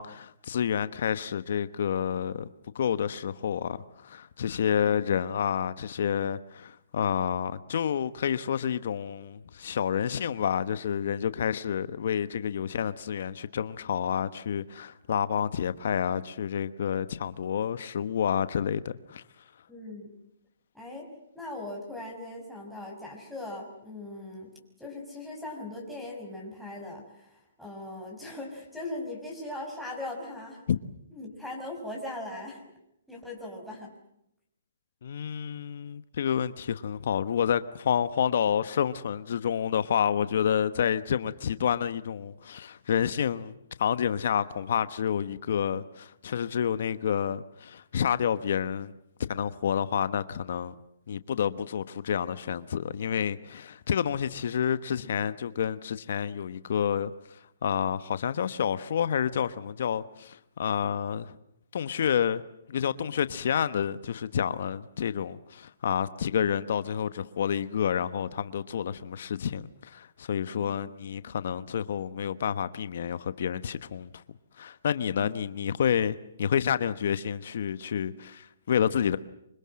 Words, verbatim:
资源开始这个不够的时候啊，这些人啊，这些啊、就可以说是一种小人性吧，就是人就开始为这个有限的资源去争吵啊，去拉帮结派啊，去这个抢夺食物啊之类的。嗯，哎，那我突然间想到，假设，嗯，就是其实像很多电影里面拍的，呃，就就是你必须要杀掉他，你才能活下来，你会怎么办？嗯，这个问题很好。如果在荒荒岛生存之中的话，我觉得在这么极端的一种人性场景下，恐怕只有一个，确实只有那个杀掉别人才能活的话，那可能你不得不做出这样的选择，因为这个东西其实之前就跟之前有一个，啊、好像叫小说还是叫什么叫，啊。洞穴一个叫《洞穴奇案》的，就是讲了这种啊几个人到最后只活了一个，然后他们都做了什么事情，所以说你可能最后没有办法避免要和别人起冲突。那你呢？你你会你会下定决心去去为了自己的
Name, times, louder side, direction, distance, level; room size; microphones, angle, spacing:
voice 1, 0.0-2.5 2.7-3.8 4.0-19.2 30.7-30.8 35.0-48.9 49.3-50.7 51.1-57.1 57.6-61.3 61.7-62.4 62.7-74.2 74.6-79.2, left 8 dB, 60° left, 1.1 m, -29 dB
voice 2, 19.7-20.1 20.7-24.5 24.8-30.6 31.1-32.6 33.1-33.9, left 1 dB, ahead, 5.5 m, -40 dB
25.5 x 25.5 x 7.6 m
hypercardioid pair, 150°, 0 cm